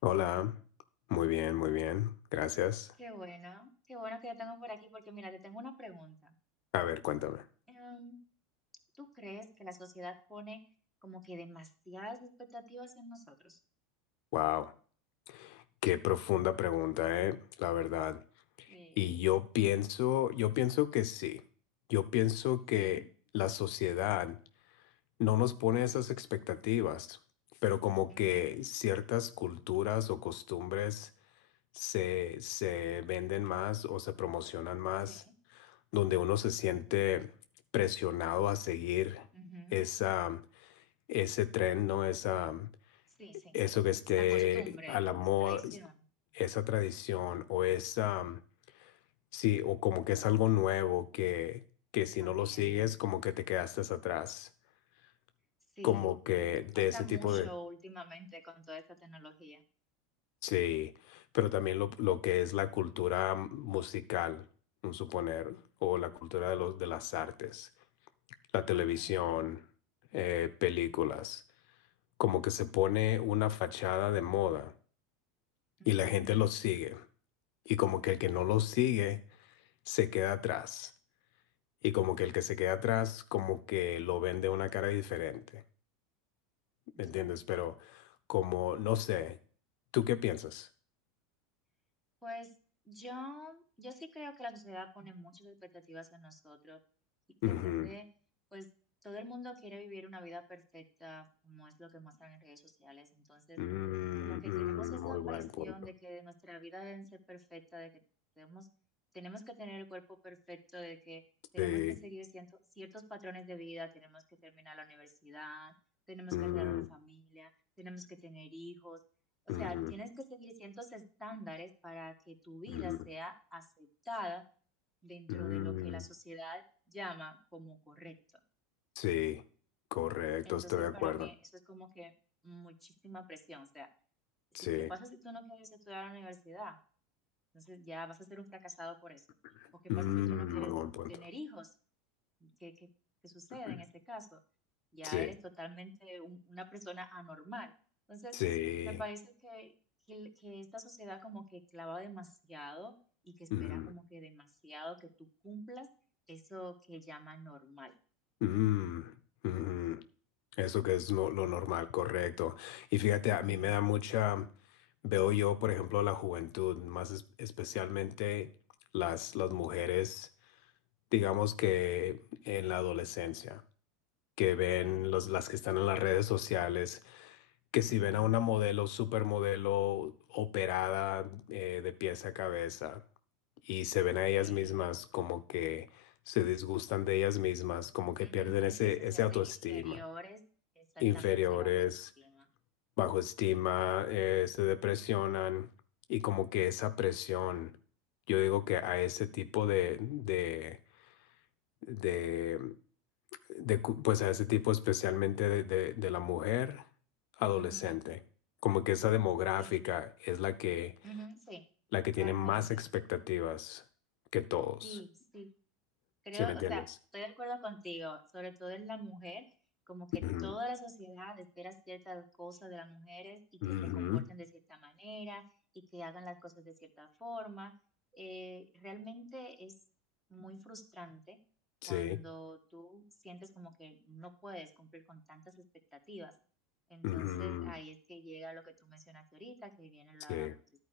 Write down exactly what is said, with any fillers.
Hola, muy bien, muy bien, gracias. Qué bueno, qué bueno que ya tengo por aquí, porque mira, te tengo una pregunta. A ver, cuéntame. Em, ¿Tú crees que la sociedad pone como que demasiadas expectativas en nosotros? Wow, qué profunda pregunta, ¿eh? La verdad. Sí. Y yo pienso, yo pienso que sí. Yo pienso Ujú. que la sociedad no nos pone esas expectativas, pero como que Exacto. ciertas culturas o costumbres se, se venden más o se promocionan más, Sí. donde uno se siente presionado a seguir Ujú. esa, ese tren, ¿no? Esa, Sí, sí. eso que Esa esté a costumbre, la esa moda, tradición. esa tradición o esa, sí, o como que es algo nuevo que, que si no lo También. sigues, como que te quedaste atrás, Sí. como que de Pasa ese tipo de, mucho últimamente con toda esta tecnología. sí, pero también lo, lo que es la cultura musical, un suponer, o la cultura de los, de las artes, la Ujú. televisión, eh, películas, como que se pone una fachada de moda y la gente Ujú. lo sigue. Y como que el que no lo sigue se queda atrás. Y como que el que se queda atrás, como que lo ven de una cara diferente. ¿Me entiendes? Pero como, no sé, ¿tú qué piensas? Pues yo, yo sí creo que la sociedad pone muchas expectativas en nosotros y por Ujú. ende, pues todo el mundo quiere vivir una vida perfecta, como es lo que muestran en redes sociales. Entonces, como Mm, que tenemos mm, esa muy buen presión de punto. que nuestra vida debe ser perfecta, de que tenemos, tenemos que tener el cuerpo perfecto, de que tenemos que Sí. seguir ciento- ciertos patrones de vida, tenemos que terminar la universidad, tenemos que crear una Mm, familia, tenemos que tener hijos. O sea, ujú, tienes que seguir ciertos estándares para que tu vida ujú, sea aceptada dentro de lo que la mm. sociedad llama como correcto. Sí, correcto, estoy de Entonces, para mí, acuerdo. eso es como que muchísima presión. O sea, si, ¿qué Sí. pasa si tú no quieres estudiar en la universidad? Entonces ya vas a ser un fracasado por eso. ¿O qué pasa si tú no Mm, muy quieres buen punto. tener hijos? ¿Qué, qué, qué sucede en ese caso? Ya eres Sí, totalmente un- una persona anormal. Entonces, me sí. parece que, que, el- que esta sociedad como que clava demasiado y que espera Ujú. como que demasiado que tú cumplas eso que llama normal. Mm, ujú. Eso que es lo, lo normal, correcto. Y fíjate, a mí me da Ujú. mucha, veo yo, por ejemplo, la juventud, más es- especialmente las, las mujeres, digamos que en la adolescencia, que ven Sí. los, las que están en las redes sociales, que si ven a una Ujú. modelo, supermodelo operada eh, de pies a cabeza y se ven a ellas Sí. mismas como que se disgustan de ellas mismas, como que Ujú. pierden Sí, se ese, ese sienten autoestima, inferiores, exactamente, bajo inferiores, autoestima. bajo estima, eh, se depresionan y como que esa presión, yo digo que a ese tipo de, de, de de cu pues, a ese tipo especialmente de de de la mujer Ujú. adolescente, como que esa Sí. demográfica es la que Ujú. Sí, la que tiene más realmente. expectativas que todos, Sí, sí. ¿sí me Creo, o sea, entiendes? estoy de acuerdo contigo, sobre todo en la mujer, como que Ujú, toda la sociedad espera ciertas cosas de las mujeres y que se ujú, comporten de cierta manera y que hagan las cosas de cierta forma. Eh, realmente es muy frustrante sí, cuando tú sientes como que no puedes cumplir con tantas expectativas. Entonces, ujú, ahí es que llega lo que tú mencionaste ahorita, que viene la, sí,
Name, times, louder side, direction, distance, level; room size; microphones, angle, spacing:
voice 1, 0.0-0.6 1.1-2.9 6.7-7.4 14.3-14.7 15.3-18.2 18.6-21.4 21.9-23.0 23.3-24.4 25.2-27.2 27.6-31.1 31.7-35.2 35.6-37.3 37.7-39.3 39.7-40.8 41.1-42.7 43.5-45.8 46.3-48.4 48.8-48.9 49.3-51.6 51.9-54.5 55.8-57.5 60.4-64.4 64.8-67.7 68.5-69.6 70.1-71.4 72.2-74.7 75.9-77.1 77.7-79.2 79.9-80.9 81.8-85.6 87.0-89.4 89.9-90.7 97.4-97.9 103.6-105.7 111.6-112.0 116.3-116.9 119.5-119.9 122.7-123.0 125.3-126.0 129.0-129.4 129.9-131.3 134.5-134.9 139.6-141.1 143.7-143.8 145.0-145.3 148.3-149.0 153.5-153.9 158.4-159.1 159.4-160.0 160.6-164.5 165.0-168.5 168.9-170.3 171.1-172.2 172.4-173.6 174.4-177.4 177.7-183.0 183.6-190.0 191.0-192.1 193.0-195.7 196.1-197.7 198.3-200.8 201.9-202.7 203.5-206.8 207.4-208.2 208.6-210.9 211.9-213.8 214.3-215.0 216.3-216.8 220.2-220.5 223.6-224.2 231.8-232.2 237.0-237.7 240.3-240.5, left 14 dB, 65° left, 0.6 m, -32 dB
voice 2, 3.0-6.3 7.7-8.2 9.0-10.6 11.0-13.6 18.7-19.0 22.7-23.0 28.1-28.5 35.1-35.3 39.3-39.8 43.2-43.6 44.2-45.0 45.4-45.9 52.2-52.8 55.8-56.1 56.7-59.6 68.7-69.2 75.8-76.3 86.9-87.3 92.2-92.5 92.8-96.8 97.4-98.1 98.5-98.7 99.0-103.6 104.2-107.9 108.4-108.7 109.1-111.2 111.5-112.5 112.7-115.7 116.1-117.5 117.8-119.0 119.5-124.4 125.0-128.1 130.4-131.3 131.7-132.1 132.4-133.9 134.9-136.8 137.5-139.2 140.0-140.7 141.1-141.7 142.4-142.9 143.2-144.4 144.9-147.7 148.1-148.3 148.8-149.7 150.1-152.9 153.2-155.9 156.3-157.9 174.8-175.0 177.9-178.4 184.4-184.6 188.2-190.4 190.7-191.7 192.2-192.5 207.6-207.9 209.6-209.8 211.0-211.6 212.2-212.8 214.8-215.5 216.2-216.9 217.1-219.4 219.9-225.4 225.7-227.7 228.1-229.7 230.3-231.4 231.9-235.6 235.9-236.3 236.9-240.5, equal, ahead, 1.6 m, -47 dB
10.5 x 4.6 x 6.5 m
supercardioid pair, 110°, 0 cm